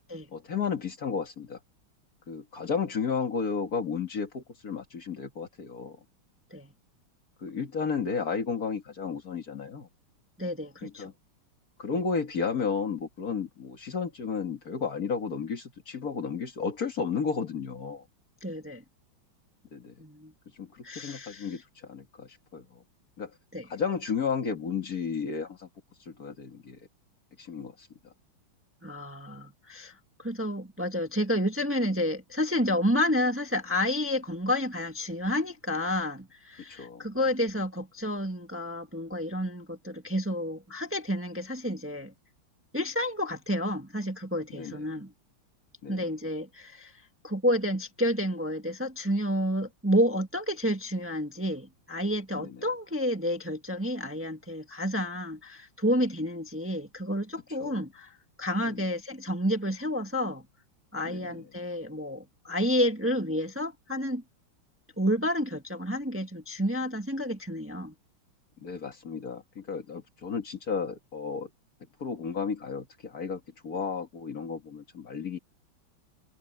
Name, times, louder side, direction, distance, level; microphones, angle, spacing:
voice 1, 0.3-1.6 2.3-6.0 7.4-9.9 10.8-11.1 11.8-18.0 19.7-20.0 20.6-22.8 23.2-23.3 23.7-25.7 26.0-26.9 27.4-28.1 36.7-37.1 44.5-45.0 45.8-46.1 52.4-52.6 57.6-57.8 58.6-58.8 61.1-61.5 68.6-71.5 72.0-75.4, left 5 dB, 45° left, 2.0 m, -33 dB
voice 2, 10.4-11.1 18.4-18.8 20.0-20.3 20.8-21.5 23.5-23.6 28.8-29.9 30.2-42.1 42.7-45.1 45.9-46.9 47.2-60.4 60.9-64.2 65.0-67.9, equal, 5° right, 1.4 m, -30 dB
omnidirectional pair, 2.2 m